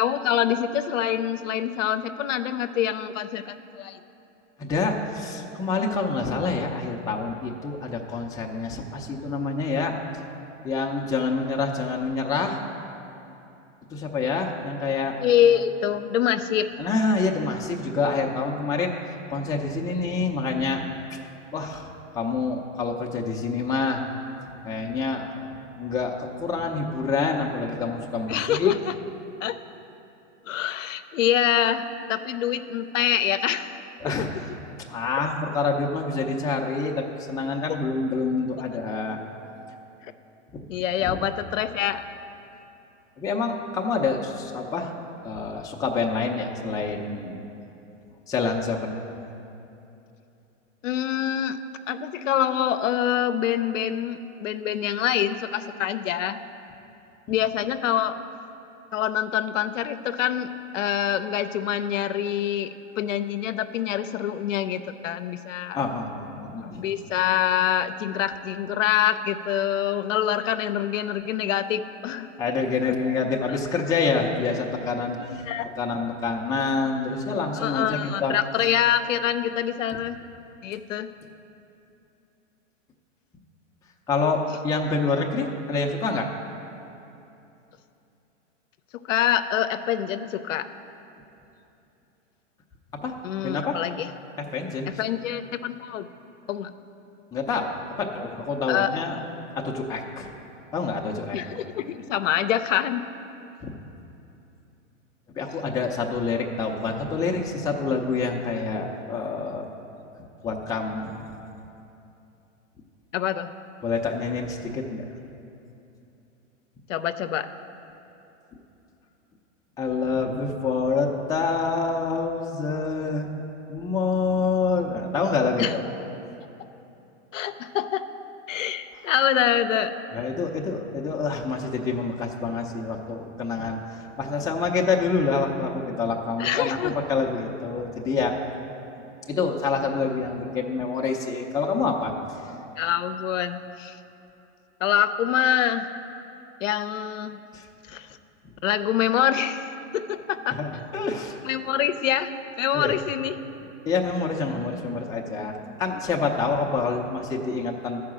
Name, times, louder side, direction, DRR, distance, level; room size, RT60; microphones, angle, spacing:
voice 1, 0.0-4.0 15.2-16.7 28.3-28.9 29.4-29.6 30.5-33.8 38.7-38.8 40.7-42.0 50.8-51.6 51.9-56.4 57.3-58.2 58.9-60.5 60.7-62.7 63.0-65.8 66.6-72.3 72.9-73.0 73.5-73.6 75.2-75.7 77.6-80.2 80.6-81.1 89.1-90.7 93.2-94.1 95.0-96.1 96.5-96.7 98.7-99.1 101.3-103.0 113.1-113.5 116.9-117.5 125.6-125.7 127.3-128.0 128.5-129.9 136.4-136.9 142.8-144.0 144.8-145.9 146.6-147.4 147.9-148.1 148.6-150.6 151.4-153.4, left 11 dB, 80° left, 10 dB, 0.6 m, -25 dB
voice 2, 4.6-10.0 10.6-12.6 13.9-15.2 16.8-18.9 19.3-21.2 21.5-24.0 24.6-28.7 34.0-34.6 34.9-39.2 40.7-41.2 43.2-44.9 45.2-47.4 48.3-48.9 65.7-66.8 72.4-75.4 75.8-78.4 79.9-80.0 84.1-86.3 93.0-93.1 93.4-93.8 94.4-94.9 97.3-99.2 99.6-100.3 100.7-101.4 103.6-103.7 105.3-109.7 110.4-111.1 113.8-115.1 119.8-123.4 123.7-125.8 130.1-138.3 139.3-142.5 147.5-147.7 150.5-151.4 152.7-152.9 153.8-158.0, left 4 dB, 10° left, 0 dB, 0.5 m, -27 dB
13.0 x 4.8 x 6.1 m, 2.8 s
hypercardioid pair, 125°, 38 cm